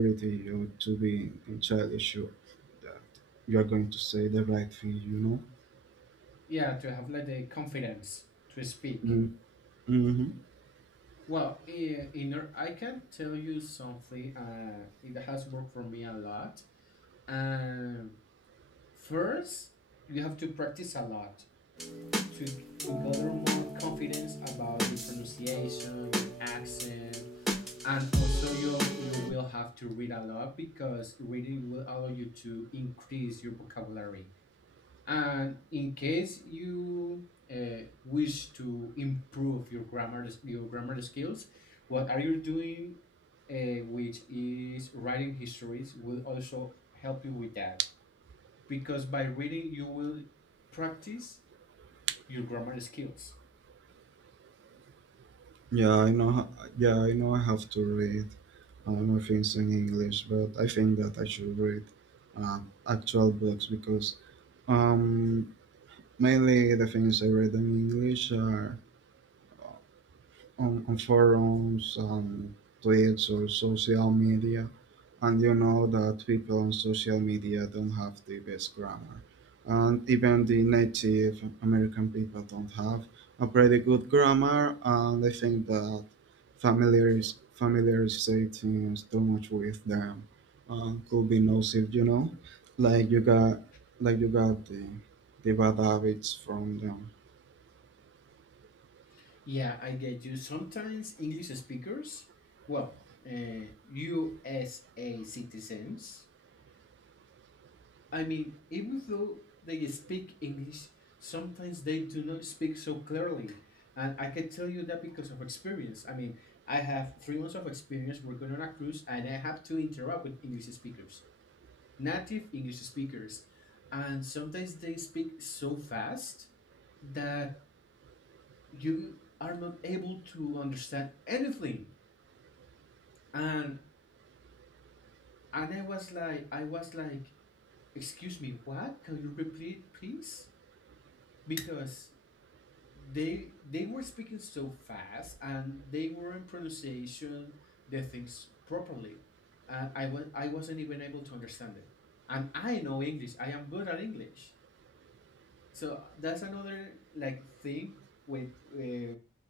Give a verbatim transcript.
Pretty, or to be entirely sure that you are going to say the right thing, you know? Yeah, to have like the confidence to speak. Mm. Mm-hmm. Well, in, in or- I can tell you something. Uh, it has worked for me a lot. Um, First, you have to practice a lot to to gather more confidence about your pronunciation, your accent, and also you you will have to read a lot because reading will allow you to increase your vocabulary. And in case you uh, wish to improve your grammar your grammar skills, what are you doing, uh, which is writing histories, will also help you with that. Because by reading, you will practice your grammar skills. Yeah, I know. ho- Yeah, I know. I have to read uh, more things in English, but I think that I should read uh, actual books because um, mainly the things I read in English are on, on forums, um, tweets, or social media, and you know that people on social media don't have the best grammar, and even the native American people don't have a pretty good grammar, and I think that familiaris- familiarizing too much with them uh, could be nocive, you know, like you got like you got the the bad habits from them. Yeah, I get you. Sometimes English speakers, well, uh, U S A citizens, I mean, even though they speak English, sometimes they do not speak so clearly. And I can tell you that because of experience. I mean, I have three months of experience working on a cruise, and I have to interact with English speakers, native English speakers. And sometimes they speak so fast that you are not able to understand anything. And and I was like I was like, excuse me, what? Can you repeat please? Because they they were speaking so fast and they weren't pronunciation the things properly. And I was I wasn't even able to understand it. And I know English. I am good at English. So that's another like thing with uh,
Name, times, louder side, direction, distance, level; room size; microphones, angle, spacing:
voice 1, 0.0-2.3 2.8-2.9 3.5-5.4 9.0-9.3 9.9-10.3 55.7-58.2 58.9-61.8 62.4-64.1 64.7-65.4 66.2-68.8 69.6-69.7 70.6-72.5 72.8-74.7 75.2-79.2 79.7-83.0 83.4-86.0 86.6-87.3 87.6-90.2 90.7-92.3 92.8-93.6 94.0-95.0 95.4-97.0, right 5 dB, 75° right, 0.3 m, -27 dB
voice 2, 6.5-8.2 8.5-9.0 11.3-16.6 17.3-18.1 19.0-19.7 20.1-21.3 22.3-22.6 22.8-34.3 35.1-43.0 43.5-47.8 48.7-50.3 50.7-51.4 52.3-53.3 99.5-102.2 102.7-106.2 108.1-110.9 111.2-121.2 122.0-123.4 123.9-126.5 127.0-127.6 128.7-131.9 133.3-133.8 135.5-137.2 137.9-140.4 141.5-142.1 142.9-147.6 147.9-149.2 149.7-151.9 152.3-154.5 155.7-157.9 158.3-159.2, left 2 dB, 50° left, 0.7 m, -37 dB
sound 1, 21.8-29.3, equal, ahead, 0.5 m, -35 dB
4.2 x 2.0 x 2.5 m
head